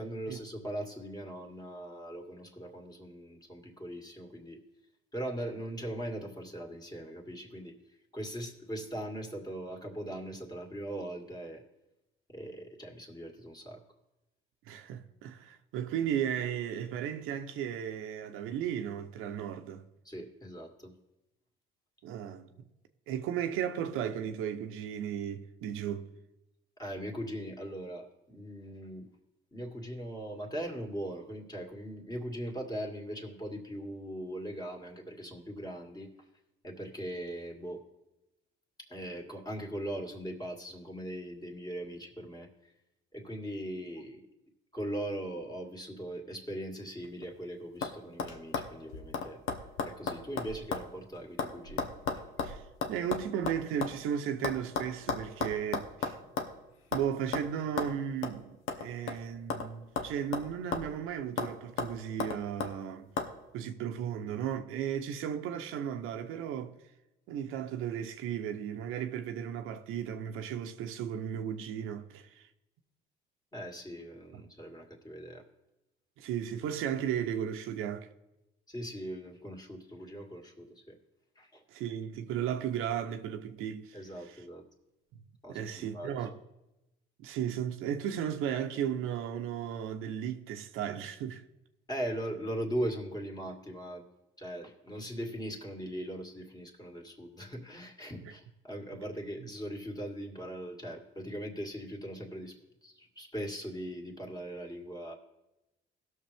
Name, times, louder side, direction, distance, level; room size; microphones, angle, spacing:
voice 1, 0.0-4.6 5.1-7.8 8.1-11.6 12.3-13.8 20.0-20.9 26.8-29.1 29.5-36.1 36.6-37.8 38.9-42.5 43.1-44.2 44.7-49.4 49.8-51.9 73.5-75.4 78.7-81.0 81.4-81.6 83.9-84.6 85.4-86.3 91.9-94.0 94.4-105.2, right 1 dB, 20° left, 2.2 m, -40 dB
voice 2, 14.7-19.8 22.0-22.5 23.1-26.1 52.4-52.6 52.9-56.2 56.9-63.1 63.5-66.7 67.3-72.5 74.3-74.4 76.2-78.1 81.7-84.0 84.3-84.4 85.5-86.4 87.2-91.4 98.2-98.3, right 9 dB, 80° right, 0.7 m, -35 dB
sound 1, 47.0-47.4 47.8-47.9 48.2-50.9 51.2-54.0 54.4-56.6 56.9-57.1 57.3-57.5 57.8-57.9 58.2-58.4 58.7-59.7 60.0-61.0 61.4-61.5 61.8-62.7 63.2-63.3, left 5 dB, 80° left, 1.1 m, -35 dB
17.0 x 6.5 x 3.5 m
supercardioid pair, 75°, 21 cm